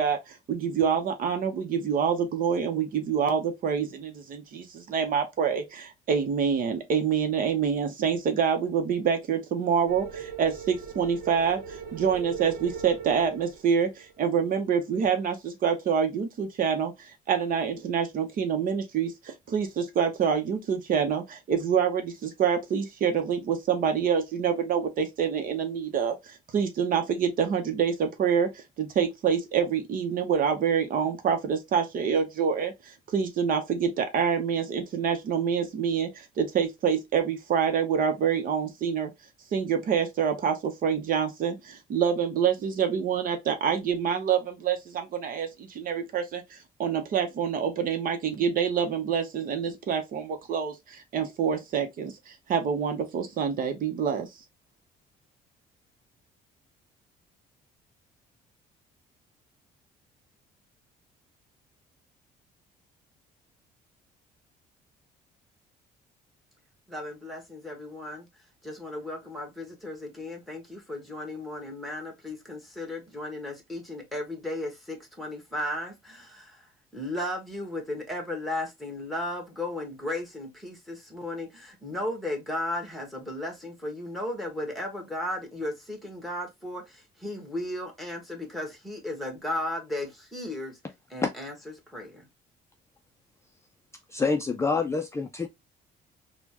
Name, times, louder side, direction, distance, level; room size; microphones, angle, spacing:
voice 1, 0.0-39.1 39.5-54.3, right 7 dB, 55° right, 0.8 m, -27 dB
sound 1, 9.9-14.3, right 7 dB, 90° right, 0.8 m, -40 dB
voice 2, 66.9-68.3 68.6-90.8 91.1-91.5 91.9-92.3, left 1 dB, ahead, 1.3 m, -35 dB
voice 3, 94.1-95.5, left 4 dB, 15° left, 0.4 m, -26 dB
4.2 x 2.2 x 2.8 m
cardioid pair, 110°, 17 cm